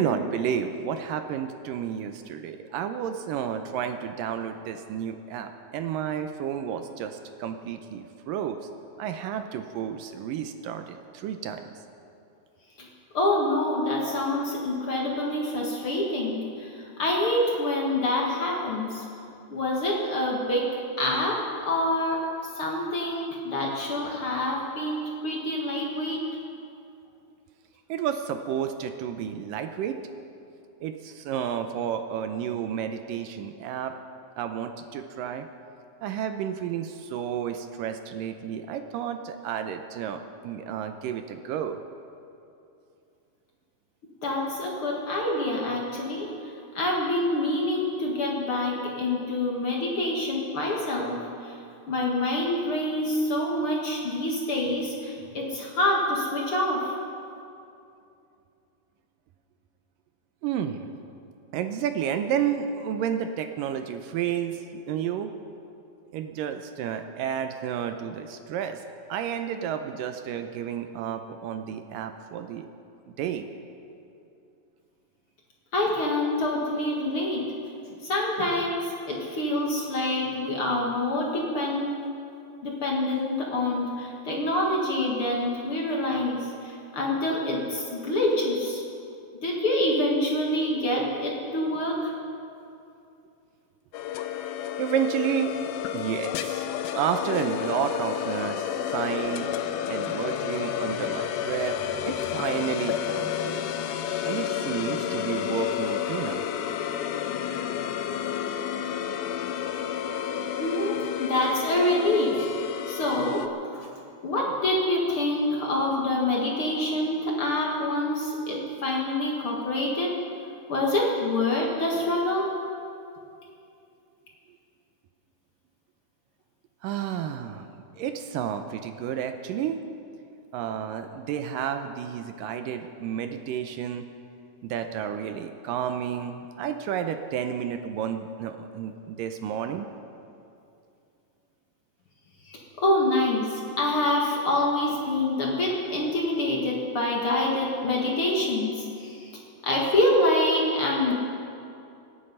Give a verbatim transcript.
Not believe what happened to me yesterday. I was uh, trying to download this new app and my phone was just completely froze. I had to force restart it three times. Oh no, that sounds incredibly frustrating. I hate when that happens. Was it a big app or something that should have been pretty lightweight? It was supposed to be lightweight. It's uh, for a new meditation app I wanted to try. I have been feeling so stressed lately. I thought I'd uh, uh, give it a go. That's a good idea, actually. I've been meaning to get back into meditation myself. My mind races so much these days, it's hard to switch off. Hmm. Exactly. And then when the technology fails you, it just uh, adds uh, to the stress. I ended up just uh, giving up on the app for the day. I can totally relate. Sometimes it feels like we are more depend- dependent on technology than we realize until it's glitches. Did you eventually get it to work? Eventually, yes. After a lot of uh, sighing and muttering under my breath, it finally worked. And it seems to be working okay now. Mhm, that's a relief. So, what did you think of the meditation app once it finally cooperated? Was it worth the struggle? Ah, it's uh, pretty good actually. Uh, they have these guided meditation that are really calming. I tried a ten minute one no, this morning. Oh, nice. I have always been a bit intimidated by guided meditations. I feel like I'm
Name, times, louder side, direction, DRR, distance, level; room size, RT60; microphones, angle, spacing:
voice 1, 0.0-8.6 9.0-11.7 27.9-30.0 30.8-33.9 34.4-35.5 36.0-41.8 60.4-60.9 61.5-65.3 66.1-68.8 69.1-72.7 73.2-73.5 94.8-95.6 95.9-96.7 96.9-99.5 99.9-101.8 102.1-103.7 104.2-106.5 126.8-127.7 128.0-129.8 130.5-134.1 134.6-139.9, right 8 dB, 80° right, 7 dB, 2.2 m, -31 dB
voice 2, 13.1-19.0 19.5-20.6 21.0-21.4 21.6-22.2 22.6-26.2 44.2-46.3 46.7-51.6 51.9-56.9 75.7-77.4 77.9-82.0 82.6-88.8 89.4-92.1 110.6-112.5 112.9-113.4 113.7-113.9 114.2-120.1 120.7-122.5 142.5-151.1, left 1 dB, 45° left, -2 dB, 2.1 m, -26 dB
sound 1, 93.9-113.5, left 9 dB, 90° left, 2.6 m, -30 dB
25.5 x 10.0 x 5.5 m, 2.6 s
omnidirectional pair, 4.1 m